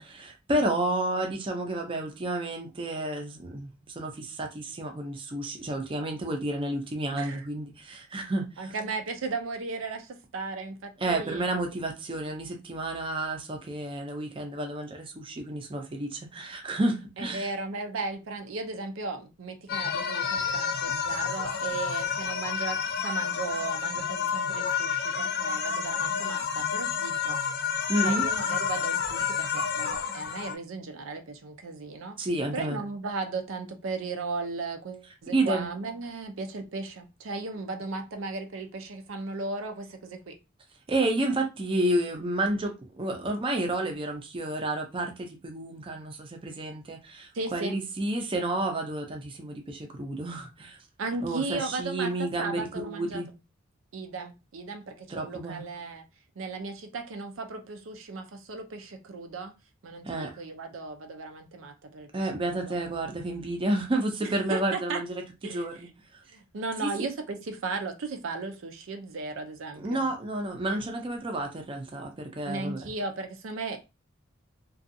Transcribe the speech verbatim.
Però diciamo che vabbè ultimamente s mhmm, sono fissatissima con il sushi, cioè ultimamente vuol dire negli ultimi anni, quindi Anche a me piace da morire, lascia stare, Eh, per me è la infatti motivazione, ogni settimana so che nel weekend vado a mangiare sushi, quindi sono felice. È vero, me beh, il pran io ad esempio, metti che nella dieta io sono pranzo-zigarro e se non mangio la pizza mangio mangio quasi sempre il sushi perché vado veramente matta, però ti dico, cioè Mh-mh. io magari vado al sushi perché, vabbè, e a me il riso in generale piace un casino, Sì, anche però a io me. non vado tanto per i roll, queste cose qua. A Idem. me piace il pesce, cioè io m vado matta magari per il pesce che fanno loro, queste cose qui. Eh, io infatti, uhm, mangio o ormai i roll è vero anch'io raro, a parte tipo i Gunkan, non so se hai presente, Sì, quelli sì. sì, se no vado tantissimo di pesce crudo o Anch'io vado matta, sashimi, gamberi sabato l'ho crudi. mangiato. Idem, idem perché c'è un Troppo buono. locale nella mia città che non fa proprio sushi, ma fa solo pesce crudo, ma non ti Eh. dico, io vado vado veramente matta per il Eh, pesce beata crudo. te guarda che invidia. Fosse per me guarda lo mangerei tutti i giorni. No, Sì, no, io sì. sapessi farlo tu sai farlo il sushi? Io zero ad esempio. No, no, no, ma non ci ho neanche mai provato in realtà perché vabbè. Neanch'io, perché secondo me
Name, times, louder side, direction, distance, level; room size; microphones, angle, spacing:
voice 1, 0.0-8.7 11.0-17.5 27.9-28.2 32.2-32.8 35.3-35.7 40.9-50.8 51.2-53.3 55.1-55.6 60.0-60.3 62.1-65.1 65.4-66.2 66.8-67.1 69.8-72.9, right 1 dB, 25° right, 0.5 m, -31 dB
voice 2, 8.6-11.5 17.2-27.4 28.0-32.2 32.5-40.3 47.3-47.8 51.0-53.2 53.9-56.1 56.4-59.5 59.8-62.1 62.5-62.7 64.2-65.0 65.4-65.9 66.3-70.1 72.5-73.8, right 3 dB, 80° right, 0.5 m, -36 dB
sound 1, 19.7-30.6, left 7 dB, 55° left, 0.4 m, -29 dB
2.5 x 2.3 x 2.6 m
head